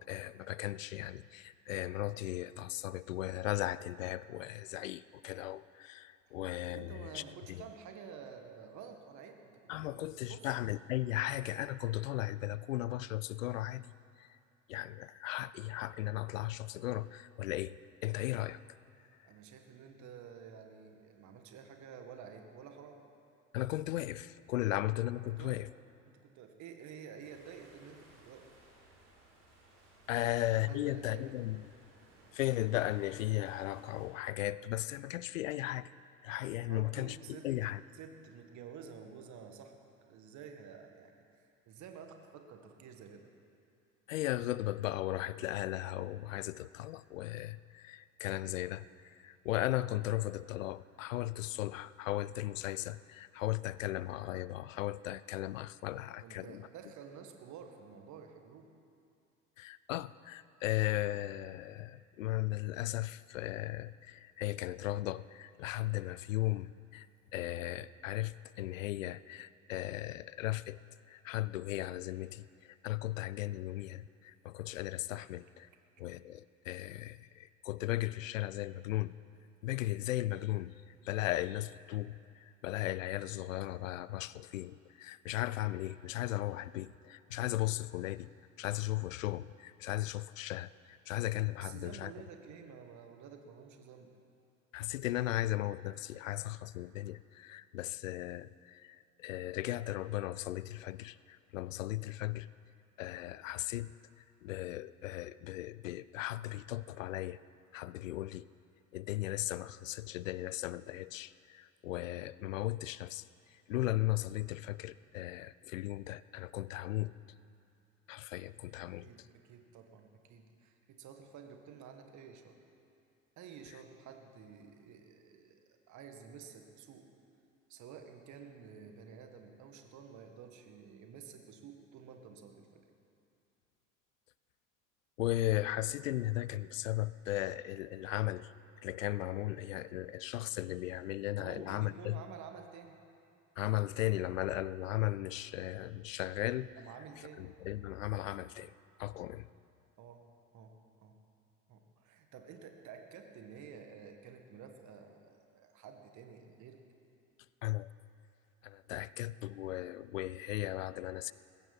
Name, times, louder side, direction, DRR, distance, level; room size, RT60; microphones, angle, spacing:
voice 1, 0.0-7.6 9.7-13.9 14.2-14.4 14.7-17.8 18.0-18.6 23.5-25.7 30.1-31.6 32.3-35.9 36.2-37.8 44.1-56.7 59.6-67.1 67.3-70.8 71.1-75.7 76.0-79.1 79.6-88.3 88.6-92.1 94.7-102.5 103.0-103.9 104.2-107.4 107.7-108.5 108.9-113.2 113.5-117.1 118.1-119.1 135.2-138.5 138.8-142.2 143.6-146.7 147.4-148.7 149.0-149.5 157.6-157.9 158.6-161.3, left 16 dB, 70° left, 18 dB, 0.5 m, -36 dB
voice 2, 6.7-10.5 19.2-23.0 25.4-25.6 26.1-28.5 30.2-30.4 30.7-31.3 36.7-37.5 37.9-39.8 40.1-43.3 55.9-58.7 91.6-94.1 119.0-122.6 123.4-125.6 125.9-127.1 127.7-132.9 141.4-143.0 146.8-147.5 150.0-150.2 150.5-151.2 151.7-156.8, right 7 dB, 45° right, 5 dB, 1.9 m, -51 dB
sound 1, 27.2-34.1, right 2 dB, 60° right, 4.0 m, -61 dB
20.0 x 16.0 x 4.3 m, 2.5 s
figure-of-eight pair, 65°, 40 cm